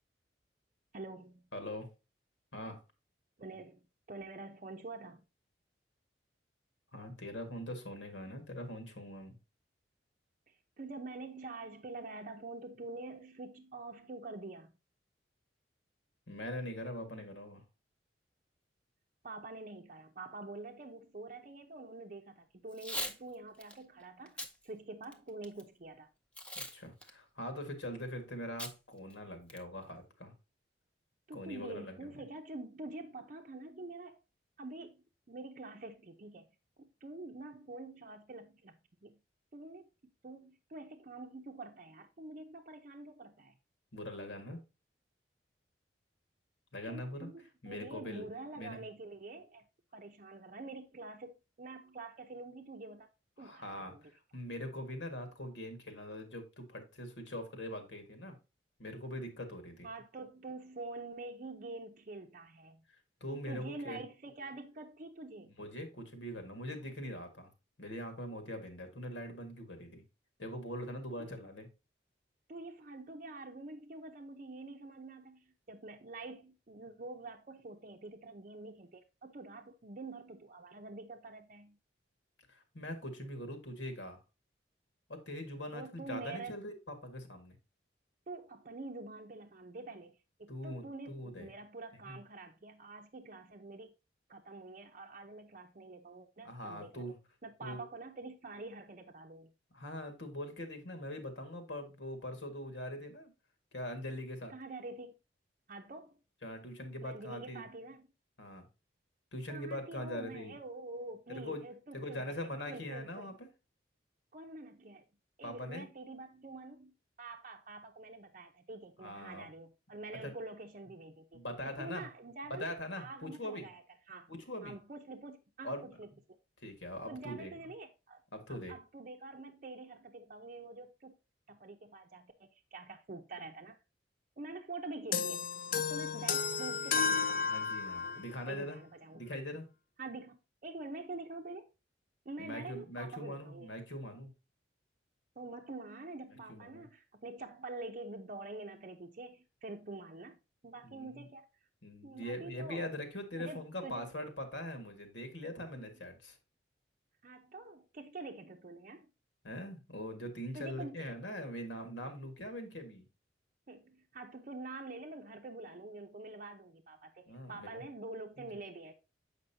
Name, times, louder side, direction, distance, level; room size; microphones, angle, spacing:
voice 1, 0.9-1.5 3.4-3.8 4.1-5.2 10.5-14.7 19.2-26.1 31.3-34.2 34.6-36.5 36.8-39.2 39.5-43.5 46.8-49.7 49.9-53.1 53.4-54.0 59.8-62.8 63.3-65.5 71.2-71.3 72.5-81.8 85.7-86.5 88.3-93.9 94.3-97.1 97.4-99.5 104.5-105.1 105.7-106.2 107.0-108.1 109.5-113.3 114.3-115.1 115.4-124.3 124.6-126.1 127.1-128.2 128.5-131.2 131.5-133.8 134.4-135.5 135.7-137.5 138.0-138.2 138.5-139.2 140.0-140.4 140.6-141.7 142.3-143.7 145.4-150.4 150.6-151.5 152.0-152.9 153.4-154.1 155.8-155.9 157.2-159.1 160.5-161.0 163.7-168.9, right 2 dB, 45° right, 0.6 m, -46 dB
voice 2, 1.5-1.9 2.5-2.8 6.9-9.4 16.3-17.6 26.7-30.3 31.3-32.1 43.9-44.6 46.7-47.3 47.6-48.2 48.6-48.8 53.4-58.4 58.8-59.9 63.2-64.0 65.5-67.5 67.8-70.0 70.4-71.7 82.5-84.2 85.1-87.5 90.5-91.5 92.1-92.2 96.4-97.2 97.6-97.8 99.7-103.3 103.7-104.5 106.4-107.6 108.4-108.6 109.3-110.6 111.3-111.6 111.9-113.5 115.4-115.9 119.0-119.5 120.2-120.3 121.3-122.1 122.5-123.7 124.3-124.7 125.6-126.0 126.6-127.5 128.3-128.7 137.4-138.8 139.1-139.7 142.4-144.3 146.3-146.8 150.9-151.2 151.8-156.4 159.4-163.1 167.2-167.8 168.4-168.5, left 1 dB, 80° left, 1.7 m, -42 dB
Packing tape duct tape / Tearing, 22.7-23.2 23.6-23.7 24.3-24.5 25.0-25.6 26.4-26.7 27.0-27.1 28.6-28.7 29.1-29.2 29.5-29.8, left 1 dB, 5° left, 0.6 m, -40 dB
sound 1, 135.1-138.3, left 5 dB, 50° left, 0.5 m, -33 dB
7.8 x 5.3 x 2.7 m
head